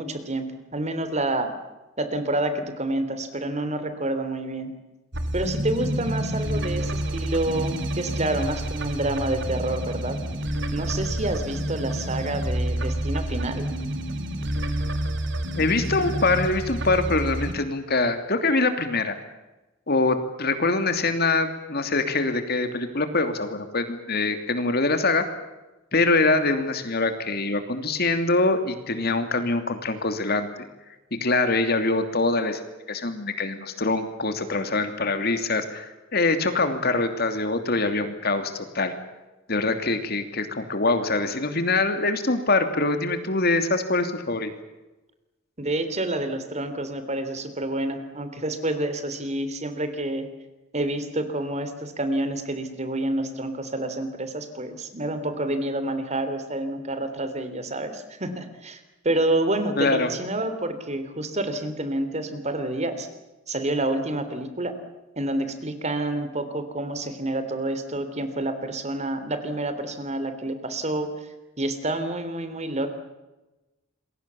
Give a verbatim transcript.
mucho tiempo, al menos la, la temporada que tú comentas, pero no, no recuerdo muy bien. Pero si te gusta más algo de ese estilo, que es claro, más como un drama de terror, ¿verdad? No sé si has visto la saga de Destino Final. He visto un par, he visto un par, pero realmente nunca, creo que vi la primera. O recuerdo una escena, no sé de qué, de qué película fue, o sea, bueno, fue de qué número de la saga, pero era de una señora que iba conduciendo y tenía un camión con troncos delante. Y claro, ella vio toda la escenificación donde caían los troncos, atravesaban el parabrisas, eh, chocaba un carro detrás de otro y había un caos total. De verdad que, que, que es como que wow, o sea, Destino Final, he visto un par, pero dime tú de esas, ¿cuál es tu favorito? De hecho, la de los troncos me parece súper buena, aunque después de eso sí, siempre que he visto como estos camiones que distribuyen los troncos a las empresas, pues me da un poco de miedo manejar o estar en un carro atrás de ellos, ¿sabes? Pero bueno, te lo Claro. mencionaba porque justo recientemente, hace un par de días, salió la última película en donde explican un poco cómo se genera todo esto, quién fue la persona, la primera persona a la que le pasó, y está muy, muy, muy loco.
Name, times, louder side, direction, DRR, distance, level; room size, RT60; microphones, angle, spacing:
voice 1, 0.0-1.5 2.0-4.7 5.3-10.2 10.7-13.7 45.6-50.3 50.7-63.1 63.5-64.8 65.2-71.1 71.6-72.9, right 1 dB, 35° right, 10 dB, 3.3 m, -28 dB
sound 1, 5.1-17.5, right 1 dB, 65° right, 2.7 m, -29 dB
voice 2, 15.6-19.2 19.9-25.2 25.9-30.5 31.1-32.6 32.9-38.9 39.5-44.5 59.8-60.1, left 3 dB, 55° left, 8 dB, 2.9 m, -24 dB
28.0 x 22.5 x 7.1 m, 1.1 s
head